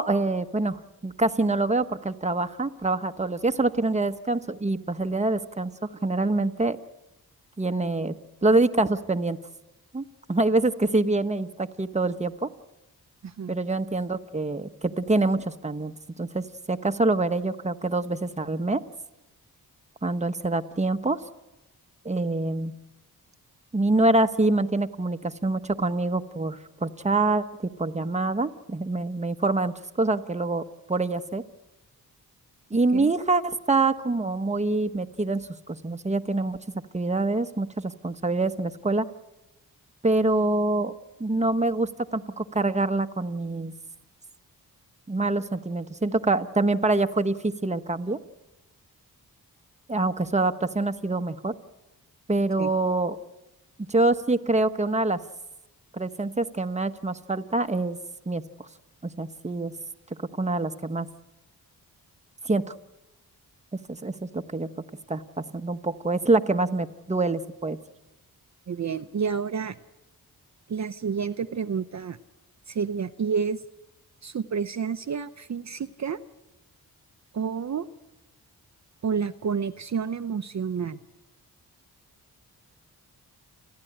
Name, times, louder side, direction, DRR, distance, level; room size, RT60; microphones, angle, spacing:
voice 1, 0.0-5.7 6.0-6.8 7.6-8.1 8.4-9.4 9.9-12.5 13.5-15.9 16.2-18.8 20.0-21.2 22.0-22.7 23.7-27.4 27.8-31.4 32.7-36.6 36.9-39.0 40.0-40.9 41.2-43.7 45.1-48.2 49.9-51.5 52.3-53.2 53.8-55.2 55.9-58.0 58.3-58.4 59.0-59.7 60.4-61.1 62.4-62.6 63.9-64.7 65.1-67.8, right 2 dB, 20° right, 9 dB, 1.0 m, -25 dB
voice 2, 13.2-13.6 32.9-33.1 52.6-52.7 68.7-69.8 70.7-72.2 72.7-73.6 74.2-76.2 77.3-77.9 79.0-81.0, right 6 dB, 45° right, 9 dB, 0.7 m, -29 dB
30.0 x 11.5 x 10.0 m, 1.0 s
cardioid pair, 70°, 38 cm